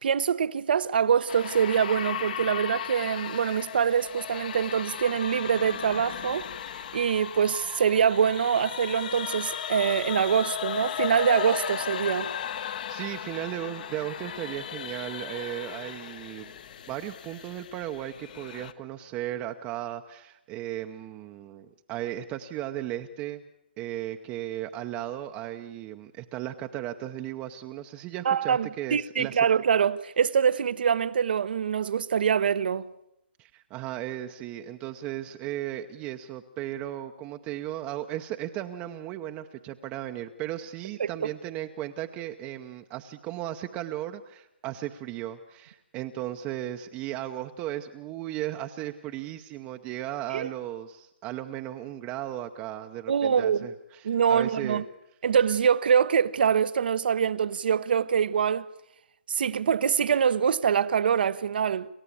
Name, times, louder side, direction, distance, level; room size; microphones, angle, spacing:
voice 1, 0.0-6.5 6.9-12.3 28.2-32.9 41.0-41.1 50.3-50.5 53.1-53.7 54.0-54.8 55.2-58.7 59.3-61.9, right 7 dB, 65° right, 0.9 m, -24 dB
sound 1, 1.3-18.7, left 9 dB, 50° left, 1.3 m, -36 dB
voice 2, 12.9-16.6 16.9-23.4 23.8-29.4 33.4-54.8, right 13 dB, 20° right, 0.8 m, -36 dB
28.0 x 13.5 x 8.5 m
hypercardioid pair, 150°, 6 cm